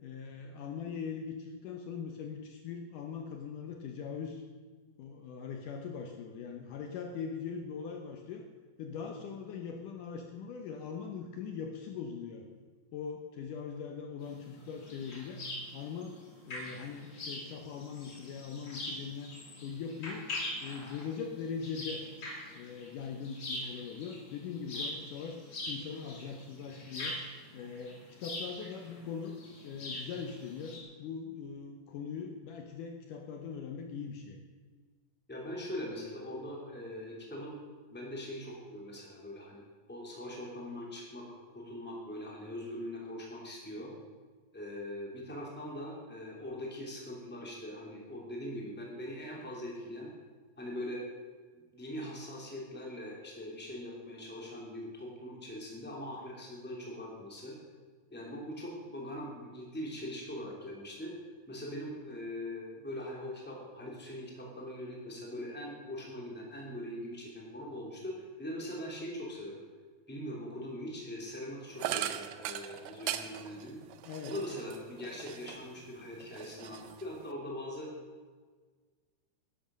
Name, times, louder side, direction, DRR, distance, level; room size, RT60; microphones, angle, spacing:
voice 1, 0.0-4.4 5.0-8.5 8.8-12.5 12.9-15.4 15.7-16.2 16.5-19.3 19.6-20.3 20.6-22.0 22.5-25.4 25.7-27.2 27.5-29.4 29.6-34.4 74.0-74.3, left 6 dB, 70° left, 3 dB, 2.2 m, -41 dB
sound 1, 14.2-30.8, left 1 dB, 40° left, 3.3 m, -43 dB
voice 2, 35.3-37.5 37.9-41.2 41.5-43.9 44.5-50.1 50.6-51.0 51.5-57.6 58.1-61.1 61.5-69.6 70.1-73.8 74.3-77.9, left 1 dB, 5° left, -2 dB, 2.1 m, -42 dB
sound 2, 71.8-75.8 76.2-77.3, right 11 dB, 75° right, 2.2 m, -39 dB
12.0 x 10.5 x 6.2 m, 1.5 s
omnidirectional pair, 4.3 m